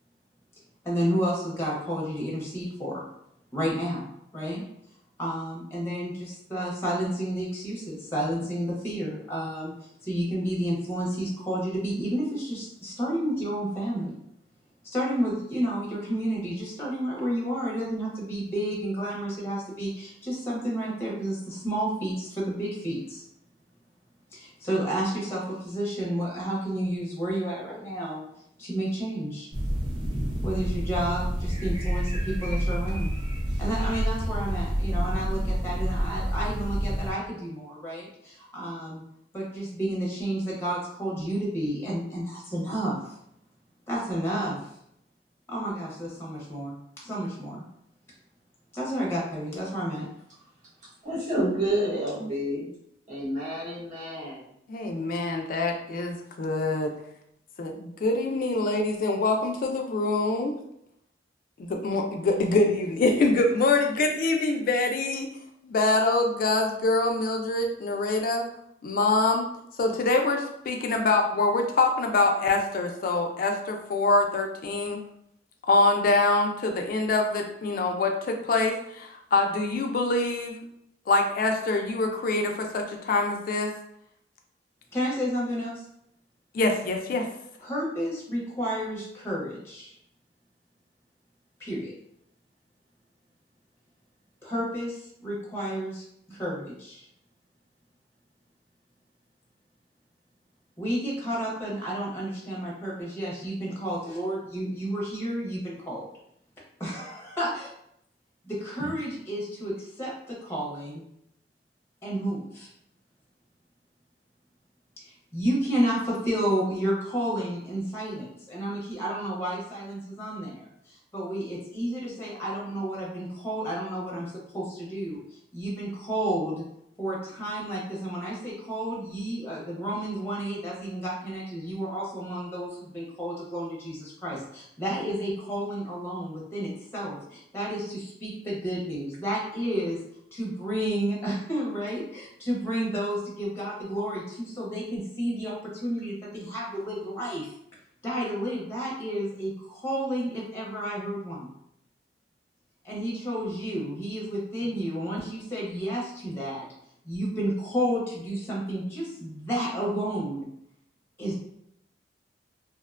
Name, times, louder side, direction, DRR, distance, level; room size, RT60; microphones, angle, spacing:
voice 1, 0.8-3.0 3.5-4.6 5.2-14.2 14.9-23.2 24.3-28.2 28.6-29.5 30.4-33.1 33.6-39.0 39.3-43.1 43.9-44.6 45.5-46.7 47.0-47.6 48.7-50.1 84.9-85.8 87.6-89.9 91.6-91.9 94.4-97.0 100.8-106.1 106.8-107.7 108.4-111.0 112.0-112.7 115.0-125.2 125.5-126.7 127.0-140.0 140.3-147.5 148.0-151.5 152.8-156.7 157.0-160.5 161.2-161.3, equal, 15° left, -4 dB, 0.6 m, -31 dB
sound 1, 29.5-37.1, equal, 25° right, 0.4 m, -28 dB
voice 2, 51.0-52.7 53.1-54.5, right 1 dB, 45° right, -8 dB, 0.9 m, -29 dB
voice 3, 54.7-56.9 57.6-60.5 61.6-65.3 65.6-68.5 68.8-69.4 69.8-75.0 75.7-80.5 81.1-83.7 86.5-87.3, left 2 dB, 50° left, 3 dB, 0.3 m, -25 dB
2.5 x 2.1 x 2.4 m, 0.74 s
head